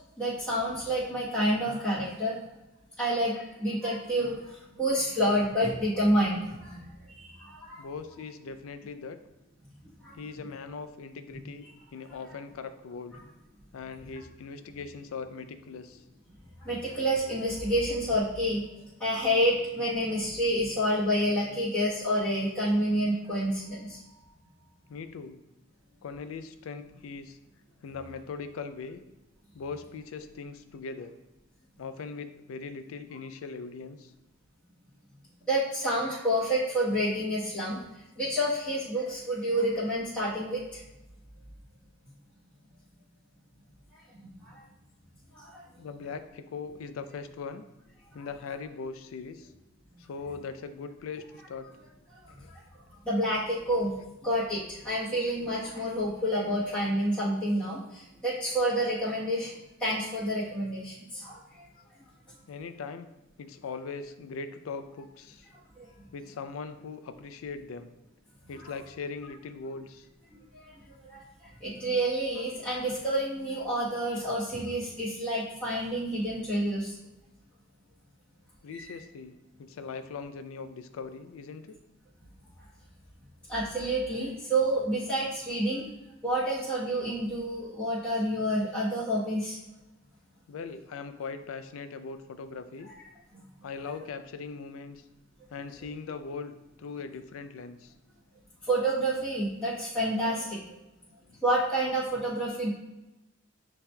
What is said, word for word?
That sounds like my kind of character. I like detective who's flawed but determined. Bose is definitely that. He is a man of integrity in an often corrupt world, and his investigations are meticulous. Meticulous investigations are key. I hate when a mystery is solved by a lucky guess or a convenient coincidence. Me too. Connelly's strength is in the methodical way Bose pieced things together, often with very little initial evidence. That sounds perfect for breaking a slump. Which of his books would you recommend starting with? The Black Echo is the first one in the Harry Bose series, so that's a good place to start. The Black Echo. Got it. I am feeling much more hopeful about finding something now. That's for the recommendation. Thanks for the recommendations. Anytime, it's always great to talk books with someone who appreciate them. It's like sharing little worlds. It really is, and discovering new authors or series is like finding hidden treasures. Preciously, it's a lifelong journey of discovery, isn't it? Absolutely. So, besides reading, what else are you into? What are your other hobbies? Well, I am quite passionate about photography. I love capturing moments and seeing the world through a different lens. Photography. That's fantastic. What kind of photography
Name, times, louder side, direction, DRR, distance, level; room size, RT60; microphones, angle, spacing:
voice 1, 0.2-2.4 3.0-6.8 7.1-7.8 10.0-10.2 12.3-12.4 16.6-18.6 19.0-24.3 35.5-37.8 38.2-40.8 44.1-44.6 45.3-45.6 52.1-52.6 53.0-59.5 59.8-61.6 65.8-65.9 70.3-70.7 71.0-77.0 78.7-78.8 83.5-85.9 86.2-89.6 93.3-93.4 98.6-100.6 101.4-102.7, equal, 5° left, -11 dB, 1.0 m, -29 dB
voice 2, 7.8-9.2 10.2-13.2 13.7-16.0 24.9-25.4 26.0-27.4 27.8-29.0 29.5-31.1 31.8-34.1 45.8-47.6 48.1-49.5 50.0-51.7 52.3-52.5 62.5-63.1 63.4-65.4 66.1-67.9 68.5-70.1 78.6-81.6 90.5-92.9 93.6-95.0 95.5-96.5 96.8-97.9 101.3-101.4, left 5 dB, 85° left, 10 dB, 0.4 m, -40 dB
7.4 x 2.8 x 2.2 m, 0.99 s
head